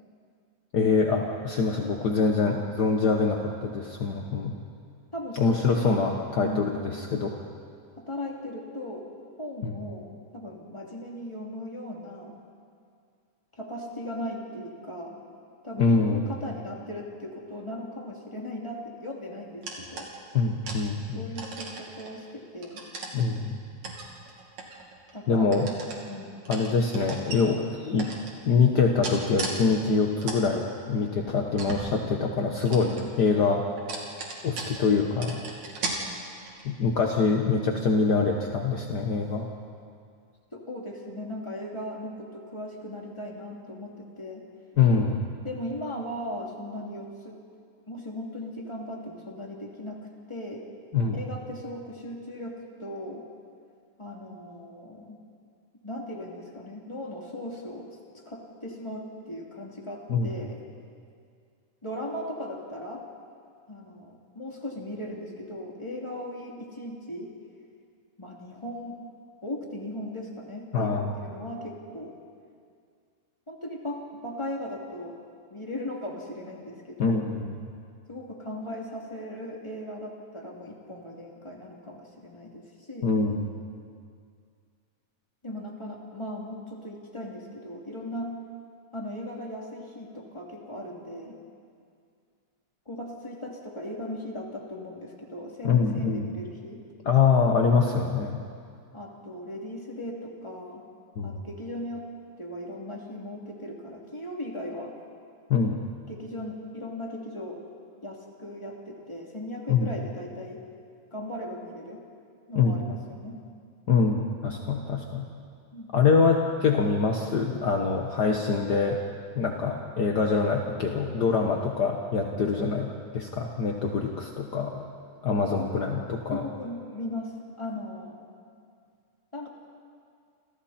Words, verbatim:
ええ、あ、すいません。僕全然存じ上げなかったです。その本。面多分その、白そうなタイトルうん、ですけど。働いてるとうん。本を多分真面目に読むようなキャパシティがないっていうか、多分読みうん。方になってるっていうことなのかもしれないなって、読んでないんですけど、うん。うん。そういう推察をしてて、うん。なんか、でも、うん、あれですね。よい見てた時はいちにちよっつぐらい見てたって今おっしゃってたから、すごい映画お好きというか、昔めちゃくちゃ見られてたんですね、映画。そうですね、なんか映画のこと詳しくなりたいなと思ってて、うん。でも今はそんなによっつ、もし本当に時間があってもそんなにできなくて、うん。映画ってすごく集中力と、あのーなんて言えばいいんですかね、脳のソースをつ使ってしまうっていう感じがあっうん。て、ドラマとかだったら、あのもう少し見れるんですけど、映画をい、いちいち、まあ日本、多くて日本ですかね、見るっていうのは結構、本当にバ、バカ映画だと見れるのかもしれないんですけど、うん。すごく考えさせる映画だったらもう一本が限界なのかもしれないですし、うん。でもなかなか、まあもうちょっと行きたいんですけど、いろんなあの映画が安い日とか結構あるんで、ごがつついたちとか映画の日だったと思うんですけど、1000うん。円、円で見れる日、ああ、ありますよね。あとレディースデーとか、うん。あの劇場によってはいろんな日設けてるから、金曜日以外はうん。劇場に、いろんな劇場安くやってて、せんにひゃくえんぐらいでだいたい頑張れば見れるのもありうん。ますよね。うん。確かに、確かに。うん、あれは結構見ます。あの、配信で、なんか映画じゃないけど、ドラマとかやってるじゃないですか。ネットフリックスとか、アマゾンあ、プライムとか。うんうん、見ます。あの、なんか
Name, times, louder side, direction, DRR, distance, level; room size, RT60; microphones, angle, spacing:
voice 1, 0.7-4.6 5.4-7.3 9.6-9.7 15.8-16.2 20.3-21.2 23.1-23.6 25.3-25.7 26.5-28.1 28.4-33.6 34.4-35.4 36.6-39.5 44.8-45.3 50.9-51.2 60.1-60.3 70.7-71.1 77.0-77.2 83.0-83.5 95.6-96.3 97.0-98.4 101.2-101.3 105.5-105.8 109.7-109.9 112.5-112.8 113.9-115.3 115.9-119.0 119.3-124.9 125.2-126.4, left 4 dB, 55° left, 1 dB, 1.1 m, -24 dB
voice 2, 5.1-5.9 6.4-6.8 8.0-9.1 9.4-12.4 13.5-15.2 15.6-20.1 21.1-22.8 25.1-25.5 26.1-26.4 32.6-32.9 40.5-44.4 45.4-47.4 47.9-50.6 51.1-53.2 54.0-55.2 55.8-57.9 58.1-60.6 61.8-63.1 63.7-67.3 68.2-69.0 69.4-72.2 73.5-75.2 75.5-77.2 78.1-83.1 85.4-88.4 88.9-91.4 92.8-96.8 98.9-100.8 101.2-102.1 102.4-105.0 106.1-107.6 108.0-110.6 111.1-112.0 112.5-113.4 115.7-115.9 125.6-125.7 126.3-128.2 129.3-129.5, left 1 dB, 10° left, -1 dB, 2.7 m, -38 dB
wood drawers open close +door metal knocker, 19.6-20.2 20.6-20.8 21.4-22.2 22.6-23.1 23.8-25.1 25.5-26.0 26.5-27.4 28.0-28.3 29.0-29.6 29.9-30.4 30.8-30.9 31.6-32.3 32.7-33.3 33.7-34.9 35.2-36.0 36.4-36.8, right 3 dB, 60° right, 4.1 m, -36 dB
29.0 x 27.5 x 4.4 m, 2.2 s
omnidirectional pair, 3.6 m